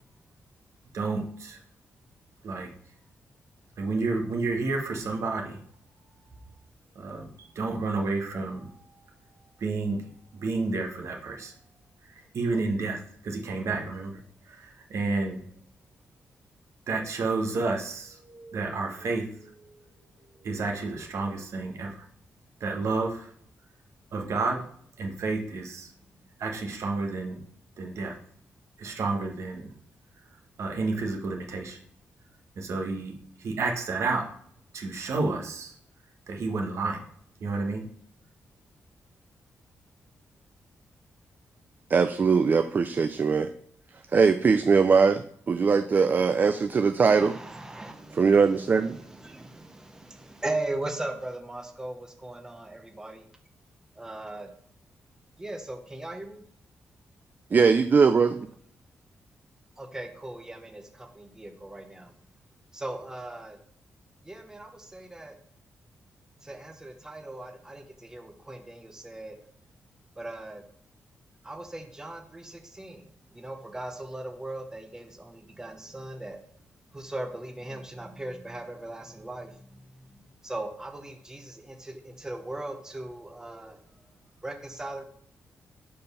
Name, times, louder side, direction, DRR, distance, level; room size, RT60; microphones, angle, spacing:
voice 1, 0.9-1.6 2.4-2.7 3.8-5.6 6.9-7.3 7.5-8.7 9.6-10.0 10.3-11.5 12.1-14.2 14.5-15.4 16.9-19.5 20.4-22.0 22.6-23.3 24.1-24.6 25.0-25.9 26.4-27.4 27.8-28.2 28.8-29.7 30.6-31.8 32.6-34.3 34.7-35.7 36.3-37.1 37.4-37.8, right 3 dB, 65° right, 2 dB, 1.2 m, -30 dB
voice 2, 41.9-43.5 44.1-47.3 48.2-49.0 57.5-58.5, right 5 dB, 35° right, 10 dB, 0.3 m, -21 dB
voice 3, 47.1-53.3 54.0-54.5 55.4-56.4 59.8-62.1 62.7-63.6 64.2-65.4 66.4-69.4 70.2-70.6 71.4-76.4 76.9-84.1 84.4-85.0, right 2 dB, 10° right, 5 dB, 0.7 m, -39 dB
5.3 x 4.3 x 5.4 m, 0.64 s
cardioid pair, 115°, 5 cm